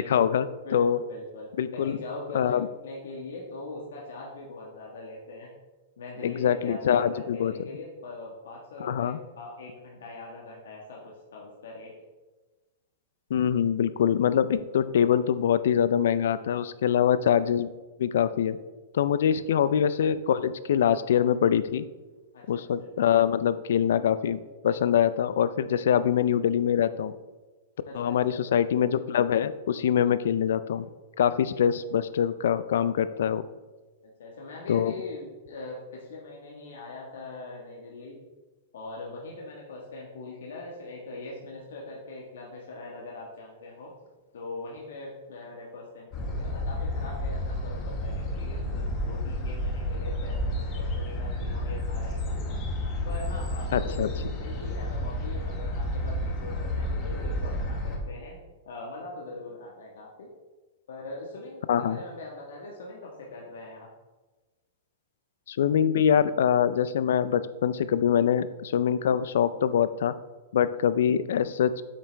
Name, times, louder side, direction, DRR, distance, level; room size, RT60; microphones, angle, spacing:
voice 1, 0.0-1.0 1.6-2.0 2.3-2.7 6.2-7.5 8.8-9.2 13.3-17.7 18.0-18.6 18.9-21.8 22.5-27.1 27.9-30.9 31.2-33.5 34.7-34.9 53.7-54.1 61.7-62.0 65.5-70.1 70.5-71.8, left 8 dB, 70° left, 14 dB, 0.4 m, -24 dB
voice 2, 0.6-2.6 2.8-5.5 6.0-9.1 9.4-11.9 19.2-19.5 22.3-22.9 27.9-28.4 30.0-30.1 34.0-38.2 38.7-43.9 44.3-52.6 53.0-54.1 54.4-58.4 58.6-60.3 60.9-63.9, left 2 dB, 90° left, -2 dB, 1.4 m, -42 dB
sound 1, 46.1-58.0, left 1 dB, 25° left, 1.1 m, -31 dB
8.2 x 6.0 x 3.4 m, 1.2 s
supercardioid pair, 170°, 0 cm